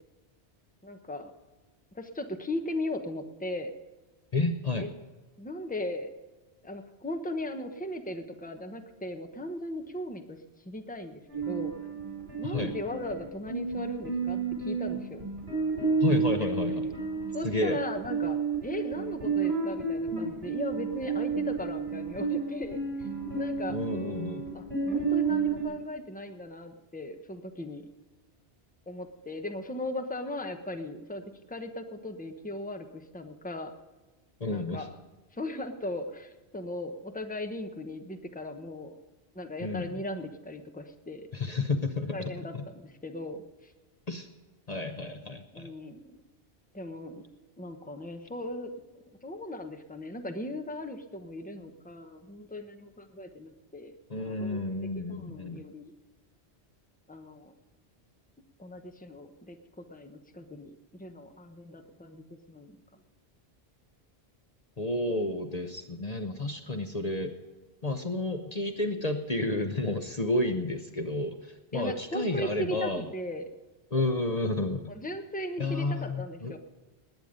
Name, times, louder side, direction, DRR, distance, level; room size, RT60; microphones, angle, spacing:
voice 1, 0.8-1.3 1.9-3.7 4.8-4.9 5.4-6.1 6.6-10.4 10.6-11.7 12.4-15.2 16.6-16.7 17.3-23.1 23.3-23.8 24.5-27.9 28.9-31.2 31.5-33.7 34.5-34.9 35.3-39.0 39.3-41.3 42.1-43.7 45.5-46.2 46.7-47.2 47.6-48.7 49.2-53.9 54.2-54.6 55.1-55.9 57.1-57.5 58.6-62.8 71.7-73.5 74.9-76.6, left 1 dB, 10° left, 5 dB, 1.0 m, -38 dB
voice 2, 4.3-4.9 12.4-12.7 16.0-16.9 17.4-17.8 23.7-24.5 34.4-34.9 39.6-39.8 41.3-42.6 44.1-44.3 44.7-45.7 54.1-55.6 64.8-67.3 67.8-73.1 73.9-74.9 75.6-76.5, left 2 dB, 40° left, 6 dB, 1.0 m, -31 dB
sound 1, 11.3-25.6, right 5 dB, 70° right, 5.7 m, -31 dB
20.0 x 9.2 x 5.2 m, 1.2 s
omnidirectional pair, 1.1 m